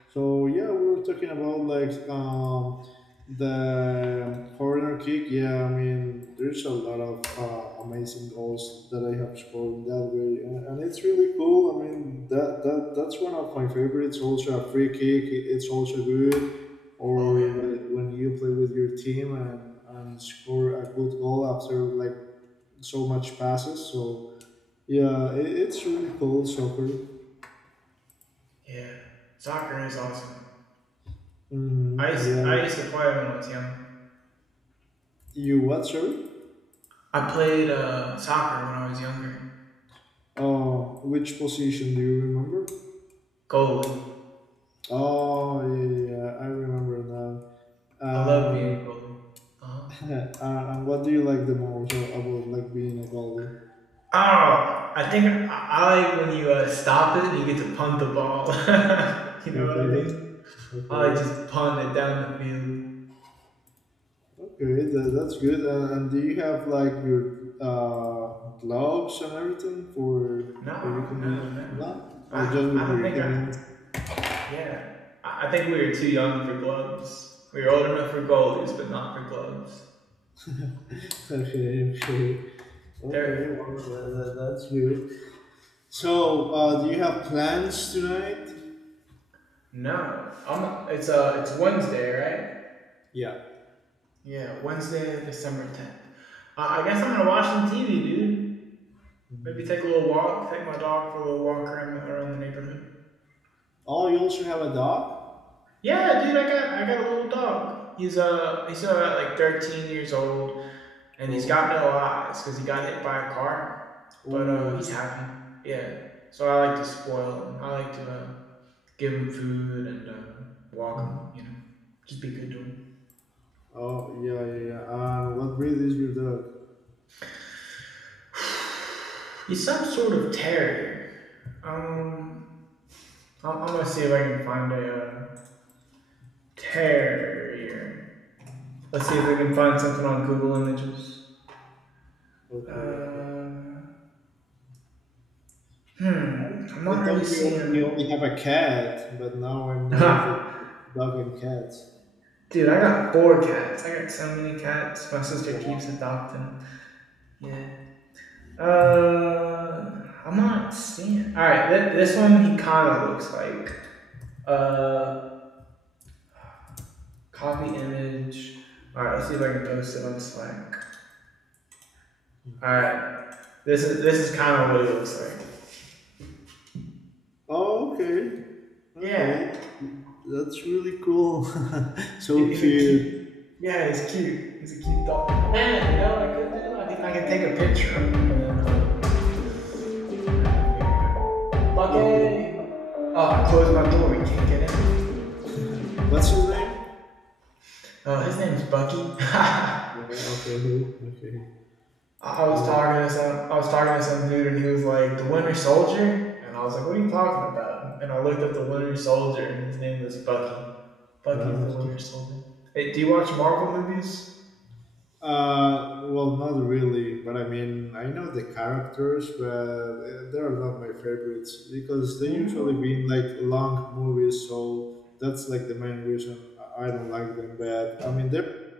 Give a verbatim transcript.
So yeah, we were talking about like um, the corner kick. Yeah, I mean, there's a lot of uh, amazing goals that I have scored in that way, and, and it's really cool. I mean, that, that that's one of my favorites. Also, a free kick. it- It's also good. Or when when you play with your team and, and score a good goal after like so much passes. So yeah, it, it's really cool soccer. Yeah, soccer is awesome. I Hmm. used, I Yeah. used to play when I was young. You what, sorry? I played uh, soccer when I was younger. Oh, which position do you remember? Goalie. Oh, yeah, yeah, yeah, I remember now. I love being a And goalie. Uh-huh. uh, and what do you like the most about like being a goalie? Oh, I think I, I like when you uh, stop it and you get to punt the ball. You know what I Okay, mean? I like okay, just punt it down the field. okay. That, that's good. And, and do you have like your uh, gloves and everything for for you No, can no, use no. that, or just I, I with don't your think I. hands? Yeah, I, I think we were too young for gloves. We were old enough for goalies, but not for gloves. Okay, okay, okay. There. Well, that, that, that's good. So, uh, do you have plans tonight? No, I'm, it's uh, it's Wednesday, right? Yeah. Yeah, Wednesday, December tenth. Uh, I guess I'm gonna watch some T V, dude. Maybe take a little walk, take my dog for a little walk around, around the neighborhood. Oh, you also have a dog? Yeah, dude, I got I got a little dog. He's uh he's uh like thirteen years old, and he's got Oh, no eyes because he got hit by a car. But uh, he's oh, happy. Yeah. So I like to spoil him. I like to uh, give him food and uh, walk him. You know, just be good to him. oh, yeah, yeah, yeah. Uh, what breed is your dog? He's some sort of terrier. Um, I'm, I'm gonna see if I can find a uh, terrier. Let's see if we can find something on Google Images. Okay, okay. Uh, hmm, I'm I not really thought you, you seeing. only have a cat, but now I know that dog and cats. Dude, I got four cats. I got so many cats. My sister keeps Wow. adopting. Yeah. Uh, I'm not seeing. All right, th- this one he kind of looks like. Uh, copy image. All right, let's see if I can post it on Slack. All right, this is this is kind of what it looks like. Oh, okay. Okay. Yeah, That's really cool. So he's a cute. cute. Yeah, he's cute. He's a cute dog. Man, you know what I could do? I can, I can take a picture of him. And then, uh, Bucky. Oh, I closed my door. We can't get in. What's his name? Oh, his name's Bucky. Yeah, okay, okay. I was Yeah. talking to some, I was talking to some dude, and he was like, "The Winter Soldier," and I was like, "What are you talking about?" And I looked up the Winter Soldier, and his name was Bucky. Bucky's the Winter Uh, Soldier. Hey, do you watch Marvel movies? Uh, well, not really, but I mean, I know the characters, but uh, they're not my favorites because they usually Who? been like long movies, so that's like the main reason I I don't like them. But I mean, they're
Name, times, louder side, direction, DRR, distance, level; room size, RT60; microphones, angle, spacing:
voice 1, 0.2-2.8 3.3-16.5 17.0-22.1 22.8-24.2 24.9-27.0 31.5-32.6 35.3-36.3 40.4-42.7 44.8-47.4 48.0-48.8 49.9-53.5 59.5-60.1 60.7-61.2 63.2-63.3 64.4-70.5 70.8-73.6 73.9-74.5 80.4-82.7 83.0-85.4 85.9-88.9 93.1-93.4 99.3-99.7 103.9-105.2 111.3-111.6 114.2-114.9 120.9-121.3 123.7-126.5 138.4-138.9 142.5-143.2 146.4-146.6 146.9-150.4 150.9-151.8 155.5-155.8 158.4-158.9 172.4-172.6 177.5-178.4 179.0-179.5 179.8-183.0 191.9-192.4 195.5-196.8 199.9-201.5 202.5-202.8 204.6-204.7 211.3-211.7 215.2-224.8 225.2-228.4, left 2 dB, 20° left, 4 dB, 0.3 m, -27 dB
voice 2, 17.2-17.5 28.7-29.0 29.4-30.4 32.0-33.8 37.1-39.4 43.5-44.0 48.1-49.1 49.6-49.9 54.1-59.2 59.4-60.2 60.9-62.8 70.6-71.9 72.3-73.3 74.5-74.8 75.2-77.3 77.5-79.6 83.1-83.4 89.7-92.5 94.2-95.9 96.2-98.4 99.4-102.9 105.8-107.7 108.0-110.9 111.2-113.7 114.3-115.3 115.6-116.0 116.4-118.3 119.0-120.5 120.7-121.5 122.1-122.7 127.1-131.0 131.6-132.4 132.9-133.0 133.4-135.3 136.6-138.0 138.9-141.2 142.7-143.9 146.0-147.8 149.9-150.6 152.5-156.9 157.4-157.7 158.2-158.3 158.6-163.7 164.5-165.1 166.4-166.6 167.3-168.5 168.9-170.8 172.6-173.1 173.7-175.9 176.2-176.3 176.7-176.8 179.0-179.4 182.4-183.0 183.6-189.0 189.4-189.9 190.3-191.2 191.8-192.5 193.1-194.9 197.6-199.8 200.1-200.6 202.2-210.6 211.2-212.4 212.7-214.2 222.3-222.8 228.0-228.2, right 4 dB, 85° right, 2 dB, 0.5 m, -25 dB
sound 1, 184.8-196.6, left 3 dB, 45° left, 1.0 m, -23 dB
5.4 x 2.2 x 2.6 m, 1.3 s
cardioid pair, 90°, 0 cm